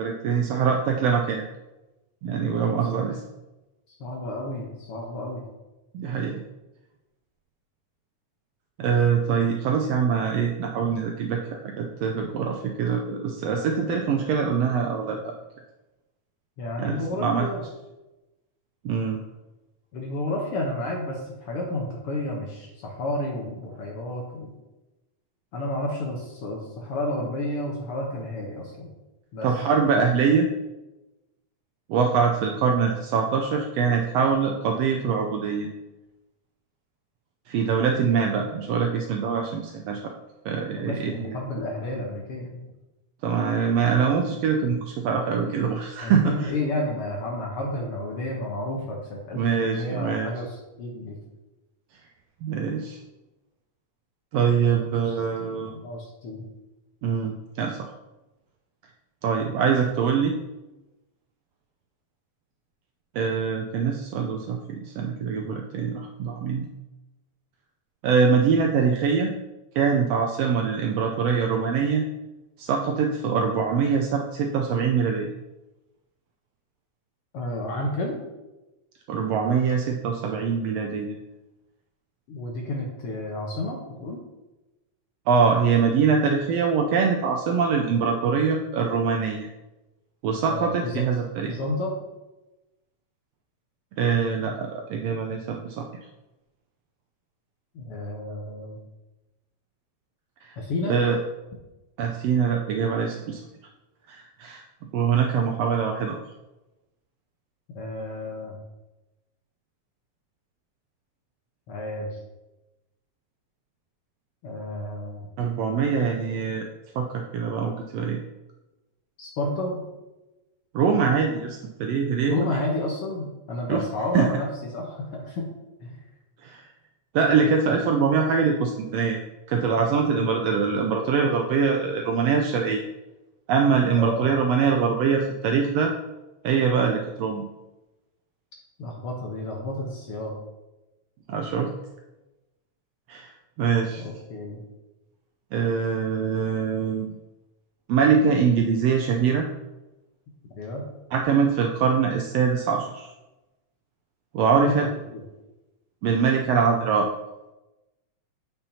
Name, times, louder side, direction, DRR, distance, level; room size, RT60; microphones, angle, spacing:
voice 1, 0.0-1.5 2.2-3.2 5.9-6.4 8.8-15.3 16.8-17.5 18.8-19.2 29.4-30.5 31.9-35.7 37.5-40.1 40.4-41.4 43.2-46.5 49.4-50.3 52.4-53.0 54.3-55.7 57.0-57.9 59.2-60.4 63.1-66.7 68.0-69.3 69.7-72.1 72.6-75.3 79.1-81.1 85.3-89.5 90.2-91.5 93.9-95.9 100.4-100.6 100.9-101.2 102.0-103.4 104.1-104.6 104.9-106.2 115.4-116.7 116.9-118.2 120.7-122.5 123.7-123.8 124.1-124.3 126.4-126.7 127.1-129.2 129.5-132.9 133.5-135.9 136.4-137.4 141.3-141.7 143.1-144.0 145.5-147.1 147.9-149.5 151.1-153.1 154.3-154.9 156.0-157.1, right 6 dB, 85° right, 2 dB, 1.5 m, -23 dB
voice 2, 3.9-5.4 16.6-17.6 19.9-24.5 25.5-28.9 29.3-29.5 40.8-42.7 46.0-50.5 50.8-51.2 54.7-55.0 55.4-56.4 77.3-78.2 82.3-84.2 90.5-91.0 91.5-91.9 94.4-94.5 97.7-98.8 100.6-101.0 107.7-108.6 111.7-112.1 114.4-115.3 119.2-119.8 122.2-124.5 124.7-125.5 125.8-126.0 133.9-134.2 138.8-140.3 144.0-144.6 150.5-150.8 154.6-154.8 155.1-155.2, left 1 dB, 65° left, 0 dB, 1.5 m, -31 dB
8.7 x 5.6 x 2.7 m, 1.0 s
omnidirectional pair, 3.4 m